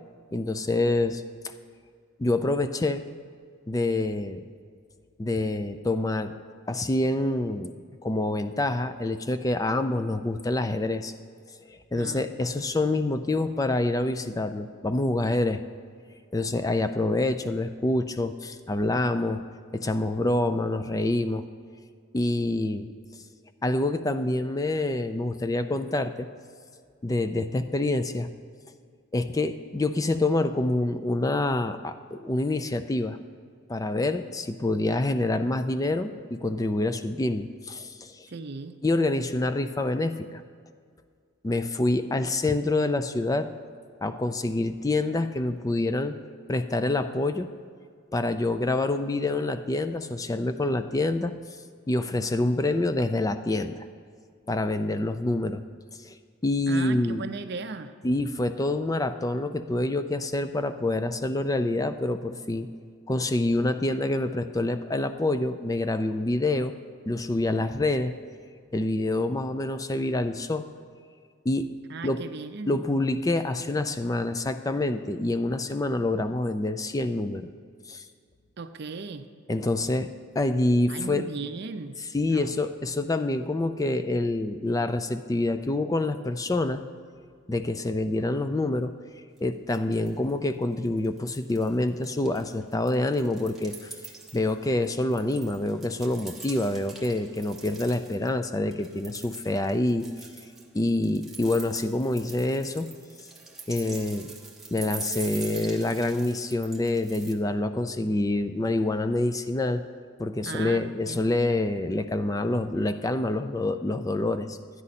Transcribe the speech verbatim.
Y entonces yo aproveché de, de tomar así en, como ventaja el hecho de que a ambos nos gusta el ajedrez. Entonces esos son mis motivos para ir a visitarlo. Vamos a jugar ajedrez. Entonces ahí aprovecho, lo escucho, hablamos, echamos bromas, nos reímos. Y algo que también me, me gustaría contarte de, de esta experiencia es que yo quise tomar como un, una, una iniciativa para ver si podía generar más dinero y contribuir a su team. Sí. Y organizé una rifa benéfica. Me fui al centro de la ciudad a conseguir tiendas que me pudieran prestar el apoyo para yo grabar un video en la tienda, asociarme con la tienda y ofrecer un premio desde la tienda para vender los números. Y ah, qué buena idea. Y fue todo un maratón lo que tuve yo que hacer para poder hacerlo realidad, pero por fin conseguí una tienda que me prestó el, el apoyo, me grabé un video, lo subí a las redes, el video más o menos se viralizó y ah, lo, lo publiqué hace una semana exactamente, y en una semana logramos vender cien números. Ok. Entonces allí Ay, fue... Bien. Sí, no. eso, eso también como que el, la receptividad que hubo con las personas de que se vendieran los números, eh, también como que contribuyó positivamente a su, a su estado de ánimo, porque veo que eso lo anima, veo que eso lo motiva, veo que, que no pierde la esperanza, de que tiene su fe ahí. Y, y bueno, así como hice eso, eh, me lancé la gran misión de, de ayudarlo a conseguir marihuana medicinal, porque eso, ah, le, eso le, le, calma los, le calma los, los dolores.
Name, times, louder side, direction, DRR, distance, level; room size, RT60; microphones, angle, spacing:
voice 1, 0.3-1.2 2.2-3.0 3.7-4.4 5.2-6.3 6.7-7.8 8.0-11.1 11.7-15.6 16.3-19.4 19.7-21.5 22.1-22.9 23.6-26.3 27.0-28.3 29.1-33.2 33.7-38.3 38.8-40.4 41.4-43.5 44.0-46.2 46.5-47.5 48.1-51.3 51.9-53.9 54.5-55.6 56.0-56.2 56.4-57.3 58.0-62.7 63.1-66.7 67.1-68.1 68.7-70.7 71.5-71.7 72.0-72.3 72.7-77.5 77.9-78.0 79.5-81.3 82.0-86.8 87.5-88.9 89.4-93.9 94.3-100.1 100.7-102.9 103.7-104.3 104.7-109.8 110.2-114.6, left 2 dB, 15° left, 10 dB, 0.3 m, -26 dB
voice 2, 11.9-12.3 38.3-38.8 56.7-57.9 71.9-72.8 78.6-79.3 80.9-82.0 82.3-82.5 110.4-111.2, right 4 dB, 50° right, 9 dB, 0.5 m, -37 dB
sound 1, 89.4-89.5 89.7-90.3 90.6-91.7 92.0-98.3 98.7-107.3, right 3 dB, ahead, 0.8 m, -44 dB
12.5 x 9.6 x 4.2 m, 2.1 s
head